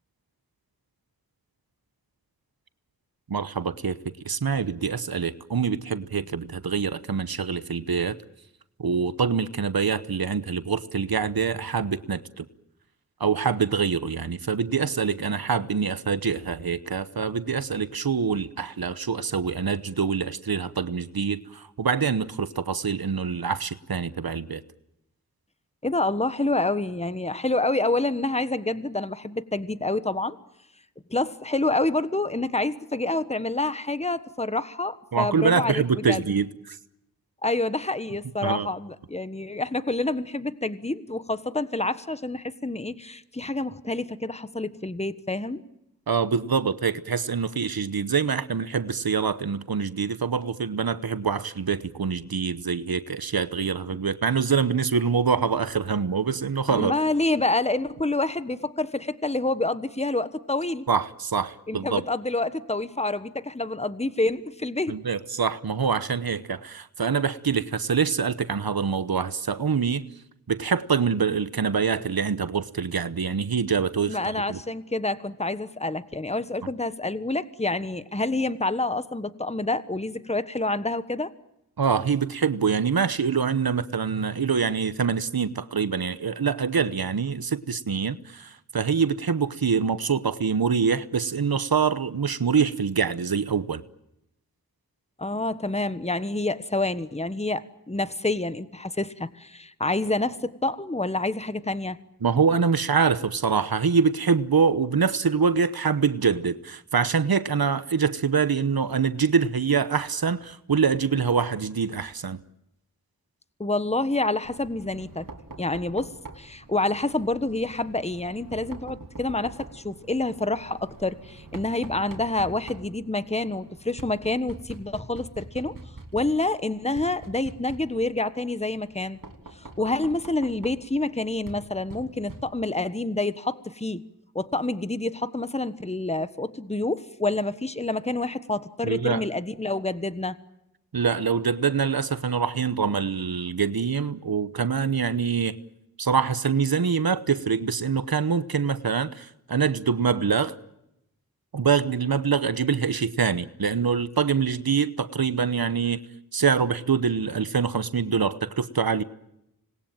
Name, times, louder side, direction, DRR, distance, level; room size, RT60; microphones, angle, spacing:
voice 1, 3.3-8.2 8.8-12.5 13.2-24.6 35.1-36.8 38.4-38.7 46.1-56.9 60.9-62.0 64.9-70.0 70.5-74.2 74.5-74.6 81.8-93.8 102.2-112.4 138.8-139.2 140.9-145.6 146.0-150.5 151.5-156.0 156.3-159.0, right 6 dB, 90° right, 14 dB, 1.0 m, -25 dB
voice 2, 25.8-30.4 31.1-36.2 37.4-45.6 56.7-60.8 61.7-64.9 74.1-81.3 95.2-102.0 113.6-115.3 115.6-125.8 126.1-129.2 129.6-134.0 134.3-140.4, left 2 dB, 20° left, 14 dB, 1.3 m, -27 dB
Knock, 114.4-132.9, right 2 dB, 65° right, 2.9 m, -45 dB
26.0 x 20.0 x 8.9 m, 0.84 s
wide cardioid pair, 40°, 35 cm